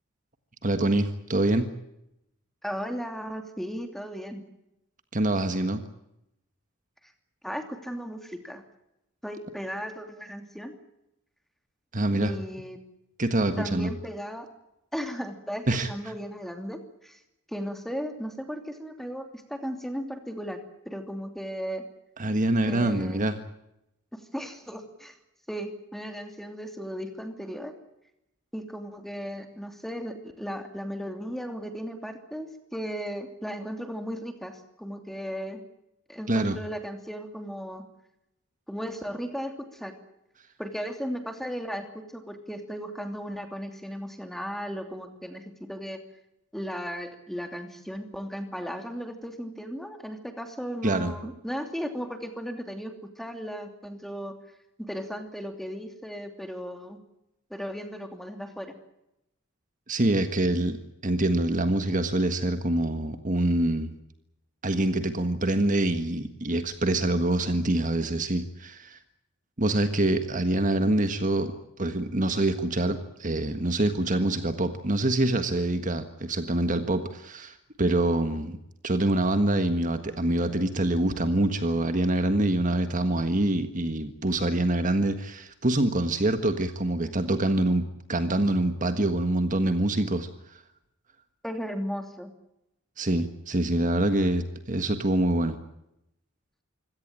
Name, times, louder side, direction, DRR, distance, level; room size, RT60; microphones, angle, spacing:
voice 1, 0.6-1.7 5.1-5.8 11.9-12.3 13.2-13.9 15.7-15.9 22.2-23.4 36.3-36.6 50.8-51.1 59.9-63.9 64.6-69.0 69.6-71.5 71.8-78.6 78.8-90.6 93.0-95.6, right 1 dB, 40° right, 8 dB, 1.5 m, -25 dB
voice 2, 2.6-4.4 7.4-8.6 9.2-10.7 12.2-12.8 13.6-14.5 14.9-17.2 17.5-20.6 20.8-21.8 22.6-23.3 24.1-25.2 25.5-27.8 28.5-35.6 36.1-37.8 38.7-40.0 40.6-46.0 46.5-54.3 54.8-57.0 57.5-58.7 91.4-92.3, equal, ahead, 6 dB, 2.8 m, -36 dB
25.5 x 17.5 x 8.9 m, 0.84 s
head